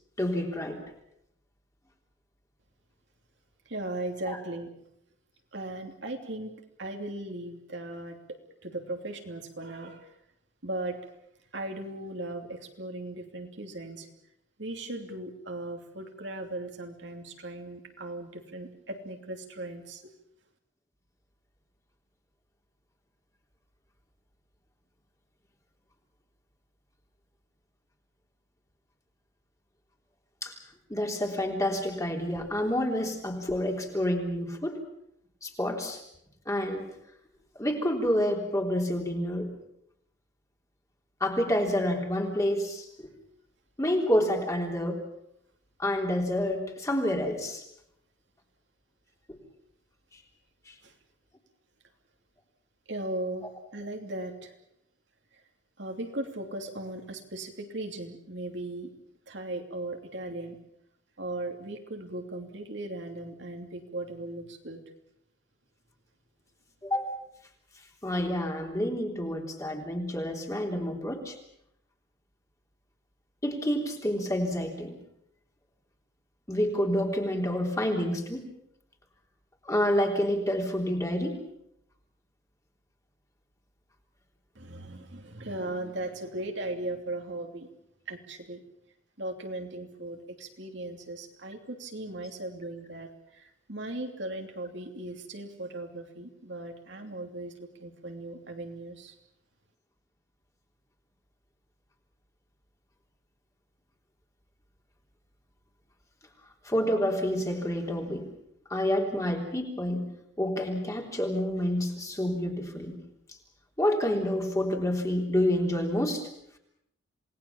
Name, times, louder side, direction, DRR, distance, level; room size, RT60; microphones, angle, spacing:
voice 1, 0.2-0.8 4.3-4.4 30.4-30.5 30.9-34.8 35.4-36.0 36.4-36.8 37.5-39.5 41.2-43.1 43.8-45.0 45.8-47.6 49.3-49.4 50.1-50.2 50.7-50.8 66.8-67.1 68.0-71.4 73.4-75.0 76.5-78.5 79.6-81.4 106.6-108.3 108.7-110.1 110.4-113.0 113.8-116.3, left 1 dB, 15° left, 2 dB, 3.4 m, -28 dB
voice 2, 3.7-4.7 5.5-8.2 8.6-10.2 10.6-11.1 11.5-14.1 14.6-20.0 50.8-50.9 52.9-54.5 55.8-58.9 59.3-60.6 61.2-64.8 84.5-87.7 88.1-88.6 89.2-99.1, right 2 dB, 60° right, 4 dB, 2.9 m, -38 dB
28.0 x 19.5 x 7.2 m, 0.77 s
head